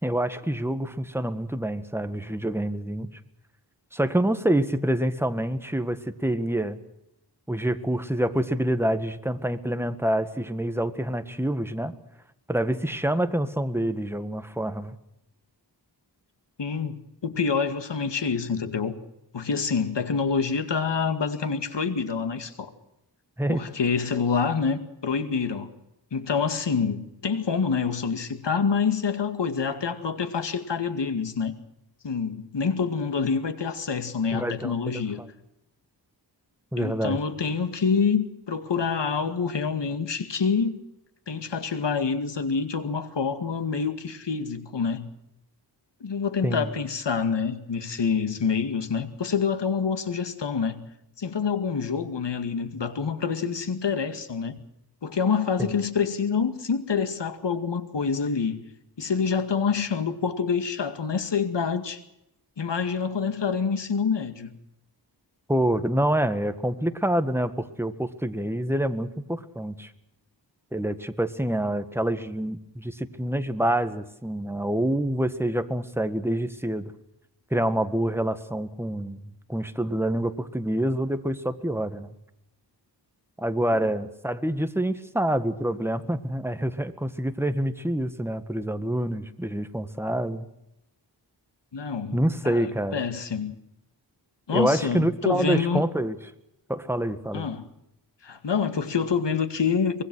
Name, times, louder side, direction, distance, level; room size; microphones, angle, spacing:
voice 1, 0.0-3.1 3.9-6.8 7.5-11.9 12.5-14.9 23.4-23.7 34.3-35.3 36.7-37.2 46.4-46.7 55.6-55.7 65.5-69.9 70.7-76.9 77.5-79.2 79.5-82.1 83.4-90.4 92.1-93.0 94.5-96.2 96.7-97.5, right 1 dB, 5° right, 1.7 m, -27 dB
voice 2, 16.6-18.9 19.3-22.7 23.5-25.7 26.1-31.5 32.0-35.2 36.8-40.8 41.3-45.1 46.0-50.8 51.2-54.6 55.0-58.6 59.0-62.0 62.6-64.5 91.7-93.6 94.5-95.8 97.3-97.7 98.2-100.0, left 5 dB, 80° left, 2.2 m, -27 dB
24.5 x 21.0 x 6.2 m
wide cardioid pair, 105°, 42 cm